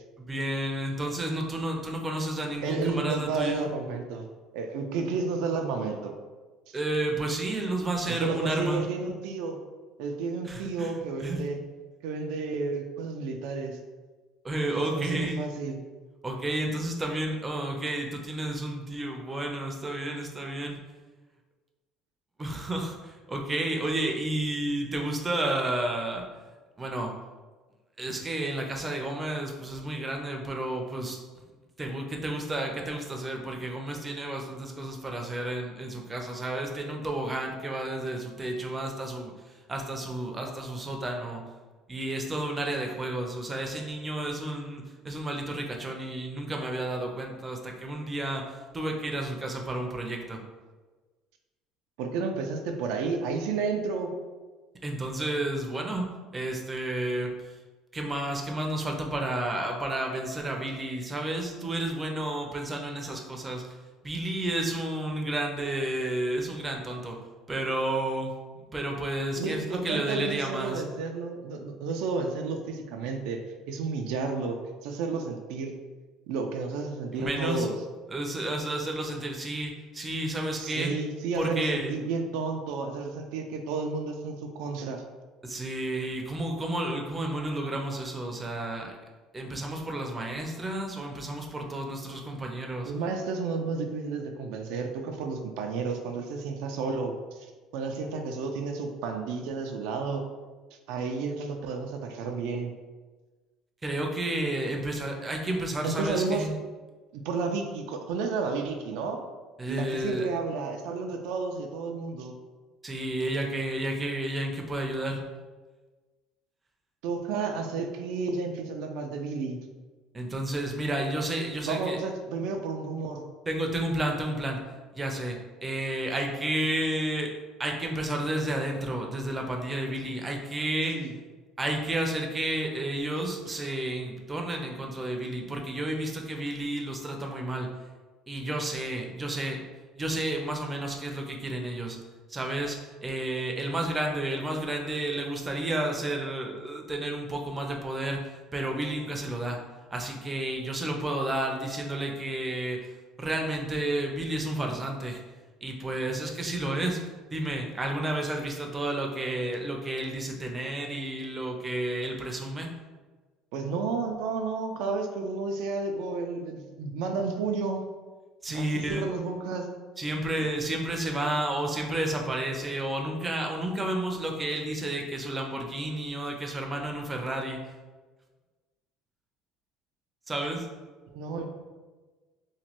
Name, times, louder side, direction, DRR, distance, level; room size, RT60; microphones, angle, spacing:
voice 1, 0.2-3.6 6.7-8.8 10.4-10.9 11.2-11.4 14.4-15.4 16.2-20.8 22.4-26.2 26.8-27.1 28.0-31.2 31.8-39.3 39.7-41.4 41.9-50.4 54.8-57.3 57.9-63.7 64.0-67.2 67.5-68.3 68.7-70.8 77.1-77.7 78.1-80.9 81.4-81.9 85.4-89.0 89.3-92.9 103.8-106.5 109.6-110.3 112.8-115.2 120.1-122.0 123.5-124.6 124.9-127.3 127.6-131.0 131.6-137.7 138.3-139.6 140.0-142.0 142.3-149.6 149.9-152.8 153.2-155.2 155.6-157.0 157.3-162.7 168.4-169.0 170.0-177.6 180.3-180.7, right 1 dB, 15° right, 2 dB, 0.4 m, -31 dB
voice 2, 2.6-4.3 4.5-6.1 6.7-6.8 8.1-9.6 10.0-11.6 12.0-13.8 14.7-15.8 52.0-54.1 69.4-73.4 73.7-75.7 76.3-77.7 80.6-85.0 92.8-97.5 97.7-100.2 100.9-102.7 105.8-106.5 107.1-109.2 109.7-112.3 117.0-119.6 121.6-123.2 130.9-131.1 163.5-167.8 168.5-169.7 181.1-181.5, right 4 dB, 85° right, 4 dB, 0.3 m, -31 dB
3.0 x 2.1 x 2.9 m, 1.3 s
cardioid pair, 130°, 0 cm